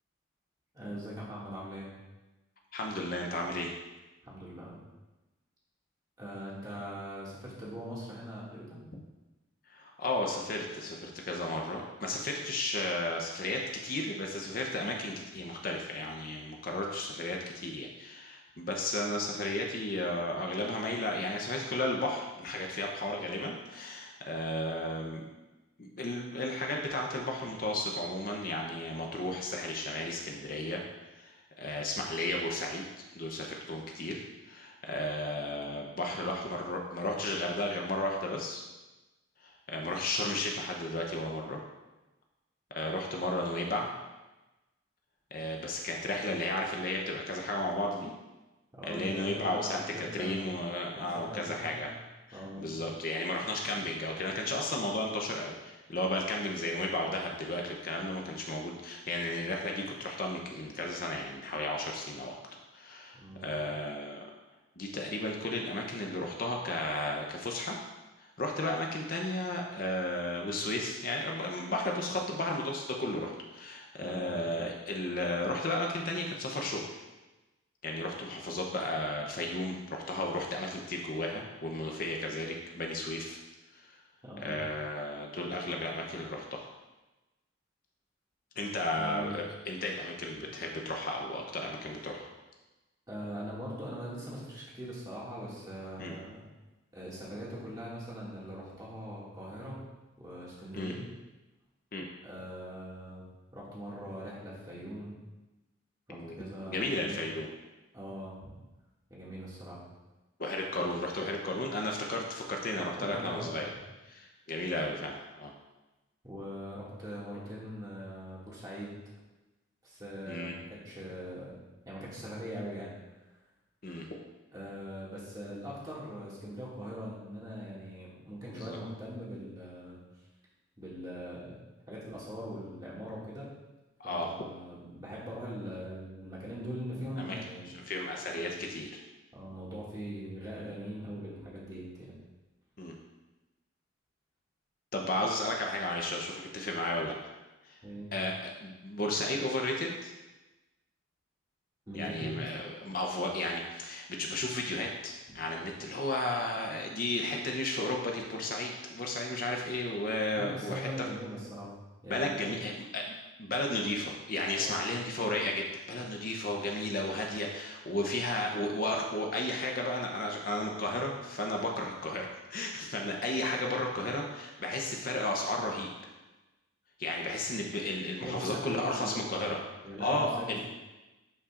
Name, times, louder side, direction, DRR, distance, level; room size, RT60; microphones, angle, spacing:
voice 1, 0.7-1.9 4.2-4.8 6.2-8.8 48.8-50.4 50.9-51.9 52.3-52.7 63.2-63.5 74.0-74.4 84.2-84.6 89.0-89.3 93.1-96.4 96.9-99.8 100.2-101.1 102.2-103.2 103.5-105.1 106.1-107.2 107.9-108.5 109.1-109.8 110.7-110.8 112.8-113.7 116.2-119.0 119.8-121.5 121.9-122.9 124.5-130.0 130.8-131.5 131.9-133.5 134.0-137.7 138.3-138.4 139.3-142.1 147.8-148.1 151.9-152.3 160.3-161.7 162.0-162.6 164.4-164.8 178.2-179.6 179.8-180.6, equal, 20° right, -7 dB, 2.1 m, -41 dB
voice 2, 2.7-3.7 9.7-25.2 25.8-30.8 31.2-32.8 33.1-38.6 39.4-41.6 42.7-43.9 45.3-48.1 48.8-51.9 52.3-62.4 62.7-64.2 64.8-67.8 68.2-77.0 77.8-83.4 83.7-84.0 84.4-86.7 88.6-92.3 96.0-96.1 100.7-100.9 101.9-102.1 106.1-106.4 106.7-107.5 110.4-113.7 114.1-115.5 120.3-120.5 123.8-124.1 128.5-128.8 134.0-134.3 137.2-137.4 137.7-139.0 142.8-143.0 144.9-147.3 147.6-147.8 148.1-150.1 151.9-160.9 162.1-163.0 163.4-175.9 177.0-179.6 180.0-180.6, left 1 dB, 45° left, 1 dB, 0.7 m, -34 dB
11.5 x 5.6 x 2.5 m, 1.1 s
head